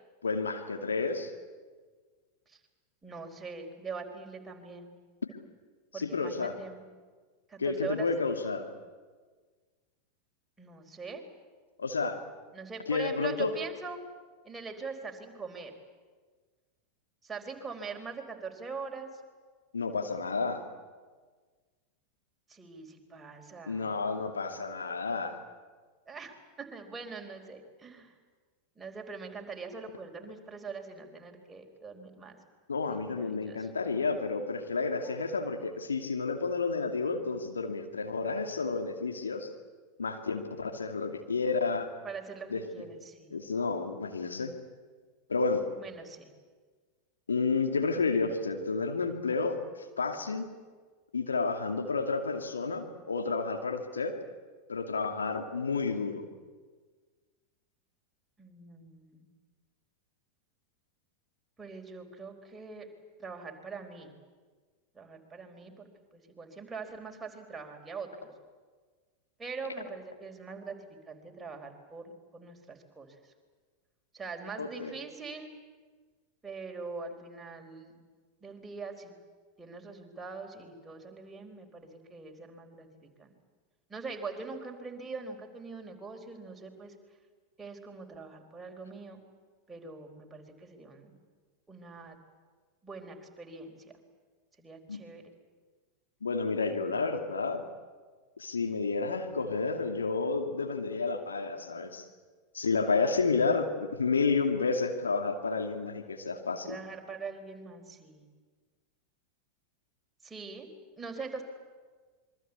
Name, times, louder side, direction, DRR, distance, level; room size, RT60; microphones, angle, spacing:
voice 1, 0.2-1.3 5.2-5.3 5.9-6.6 7.6-8.7 11.8-12.2 12.9-13.6 19.7-20.7 23.7-25.4 32.7-39.5 40.0-41.9 42.5-42.9 43.3-44.5 45.3-45.7 47.3-49.6 50.0-50.5 51.1-54.2 54.7-56.3 74.6-75.0 94.9-95.0 96.2-97.6 98.4-102.1 102.5-106.8, left 4 dB, 75° left, 5 dB, 2.5 m, -31 dB
voice 2, 3.0-4.9 5.9-6.8 7.5-8.1 10.6-11.2 12.5-14.0 14.4-15.7 17.2-19.2 22.5-23.9 26.1-28.1 28.8-32.4 32.8-33.7 35.0-35.2 42.0-43.4 45.8-46.3 58.4-59.3 61.6-62.9 63.2-64.1 64.9-68.3 69.4-73.3 74.1-75.5 76.4-78.0 78.4-79.1 79.6-83.3 83.9-87.0 87.6-89.2 89.7-91.1 91.7-92.2 92.8-94.0 94.6-95.3 106.6-108.3 110.2-111.4, right 4 dB, 15° right, 2 dB, 4.4 m, -43 dB
26.5 x 23.5 x 8.4 m, 1.5 s
figure-of-eight pair, 85°, 0 cm